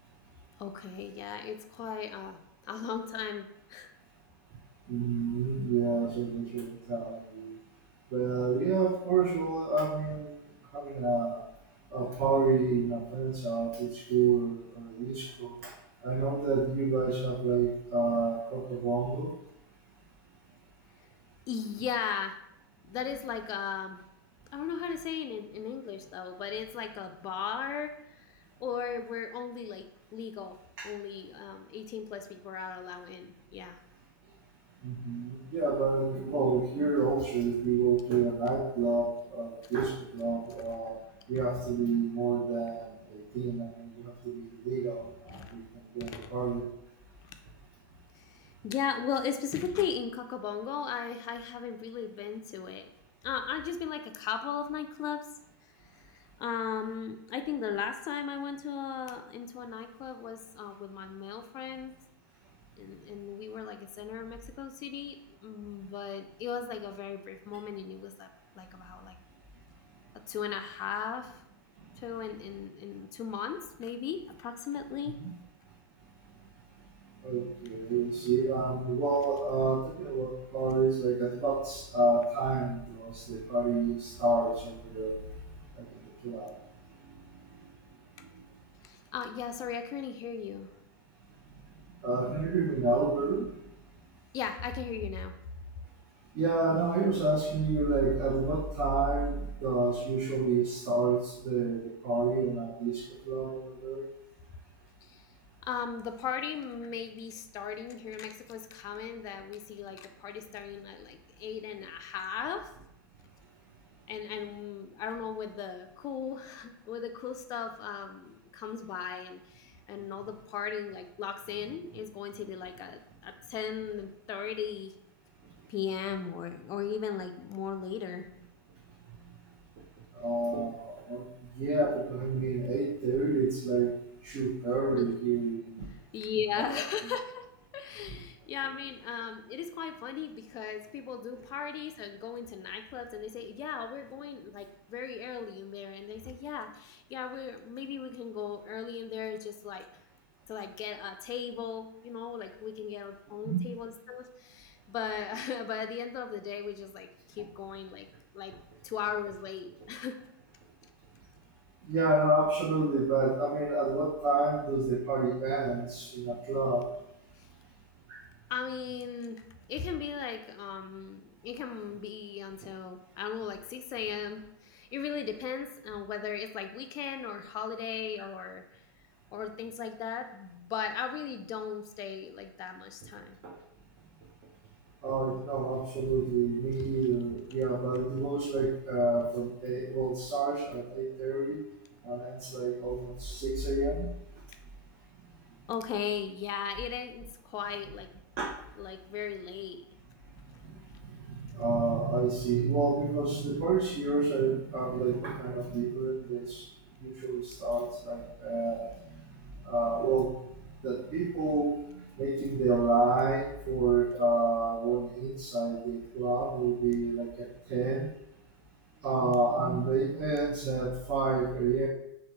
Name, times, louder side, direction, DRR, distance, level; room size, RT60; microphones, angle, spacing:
voice 1, 0.6-3.9 21.5-22.4 22.9-24.0 24.5-29.9 30.1-30.6 30.8-33.8 41.4-41.5 45.3-45.5 46.0-46.3 48.2-52.9 53.2-55.3 56.1-61.9 62.8-68.3 68.6-69.2 70.3-71.4 72.0-75.2 88.8-90.7 94.3-95.3 105.0-105.3 105.6-112.7 114.1-124.9 125.7-128.3 134.9-135.1 136.1-137.5 137.7-149.9 150.5-158.1 158.3-158.5 158.8-160.2 167.4-167.5 168.5-169.4 169.7-178.8 179.3-183.4 195.7-198.1 198.8-199.8, left 8 dB, 30° left, 8 dB, 0.3 m, -37 dB
voice 2, 4.9-7.5 8.1-10.4 10.7-11.4 11.9-15.7 16.0-19.3 34.8-41.0 41.3-45.6 45.9-46.6 75.2-75.3 77.2-85.3 85.8-86.5 92.0-93.5 96.3-104.1 130.1-131.2 131.6-133.9 134.2-135.9 136.6-136.8 153.5-153.6 161.9-166.9 168.1-168.2 183.4-183.5 185.0-191.6 192.0-194.1 198.4-198.5 201.0-206.7 207.0-208.9 209.6-210.3 210.8-218.1 219.0-221.9, right 4 dB, 45° right, -2 dB, 0.6 m, -29 dB
3.3 x 2.3 x 2.9 m, 0.82 s
figure-of-eight pair, 90°, 12 cm